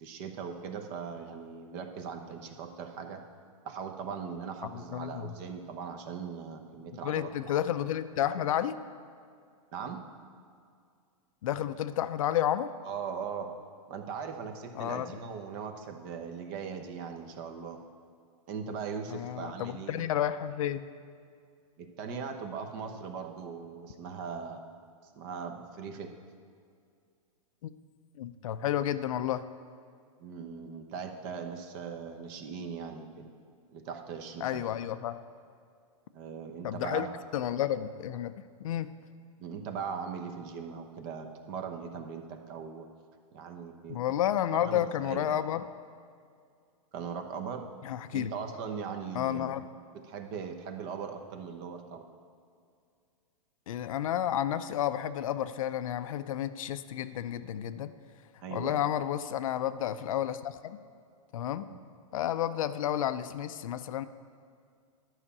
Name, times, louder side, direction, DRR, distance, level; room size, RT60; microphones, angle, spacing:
voice 1, 0.0-3.2 3.6-7.7 8.3-8.4 9.7-10.0 12.8-13.5 13.9-17.8 18.5-20.1 21.8-24.6 25.0-26.1 30.2-33.3 33.7-34.7 36.1-37.2 39.4-42.9 43.3-44.0 44.5-45.4 46.9-47.7 48.1-52.1 58.4-58.8 61.7-61.8, right 6 dB, 40° right, 6 dB, 1.0 m, -40 dB
voice 2, 4.9-5.3 7.0-8.7 11.4-12.7 14.8-15.1 19.1-20.9 27.6-27.7 28.2-29.4 34.4-35.2 36.6-37.1 37.3-38.3 38.6-38.9 43.9-45.6 47.8-48.3 49.1-49.6 53.7-57.9 58.5-60.8 61.3-61.7 62.1-64.1, left 11 dB, 65° left, 12 dB, 0.5 m, -31 dB
11.0 x 5.8 x 8.4 m, 2.2 s
hypercardioid pair, 155°, 18 cm